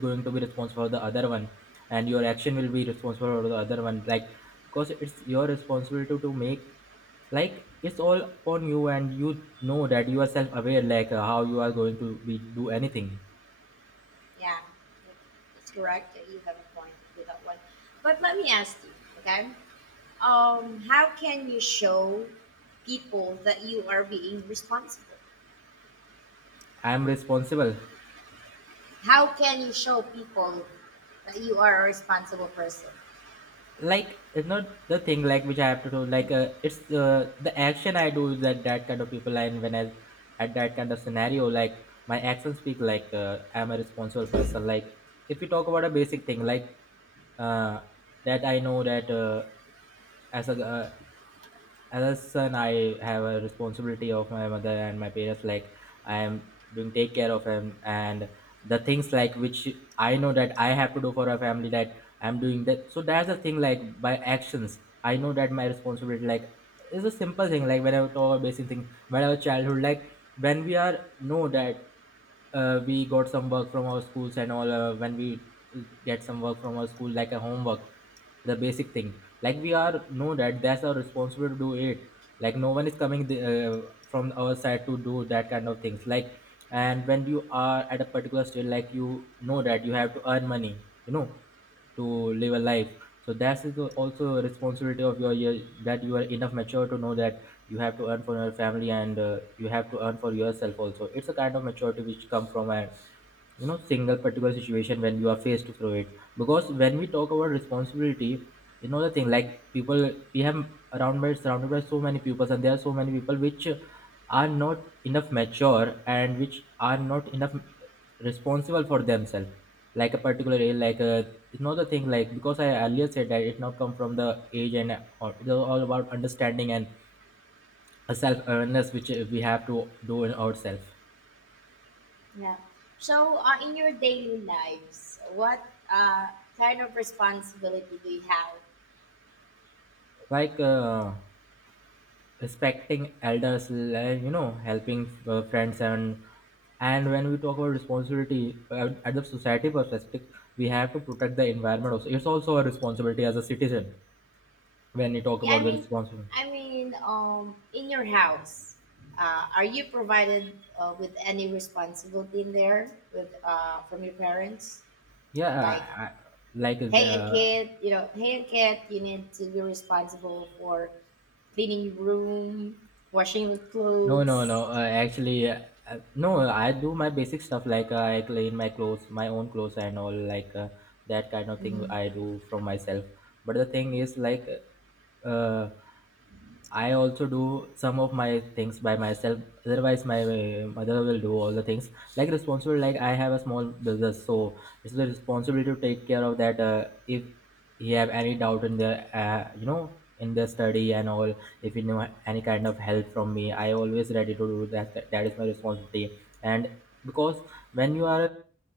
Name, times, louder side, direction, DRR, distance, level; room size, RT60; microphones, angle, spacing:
voice 1, 0.0-1.5 1.9-6.6 7.3-7.5 7.8-13.2 26.8-27.8 33.8-34.1 34.3-39.9 40.4-41.7 42.1-44.8 45.4-46.6 47.4-47.8 48.3-49.5 50.3-50.9 51.9-56.4 56.7-58.3 58.6-64.7 65.0-66.4 66.8-70.0 70.4-71.8 72.5-75.4 75.7-77.8 78.4-79.1 79.4-82.0 82.4-86.2 86.7-90.8 91.1-91.3 92.0-92.9 93.3-103.1 103.6-106.1 106.4-108.4 108.8-110.6 110.9-114.8 115.0-117.6 118.2-119.5 119.9-121.3 121.6-126.9 128.1-130.8 140.3-141.2 142.4-146.2 146.8-150.0 150.6-153.9 154.9-156.3 157.9-158.0 165.3-166.1 166.5-167.4 174.0-175.6 175.9-180.7 181.1-183.0 183.5-184.6 185.2-185.7 186.7-197.3 197.8-199.9 200.2-206.1 206.4-206.7 207.1-208.3, right 1 dB, 15° right, 5 dB, 1.0 m, -27 dB
voice 2, 15.8-16.4 16.8-16.9 17.4-17.6 18.0-18.7 19.3-19.5 20.2-22.3 22.9-24.8 29.0-30.6 31.3-32.9 36.2-36.3 44.3-44.5 132.4-132.6 133.0-134.8 135.2-135.6 135.9-136.3 136.6-138.6 155.4-155.8 156.3-158.4 159.2-162.9 163.1-164.6 165.6-165.8 166.9-170.9 171.6-172.7 173.1-174.2 181.6-181.9, right 2 dB, 70° right, 4 dB, 2.2 m, -26 dB
28.5 x 16.0 x 2.7 m, 0.41 s
head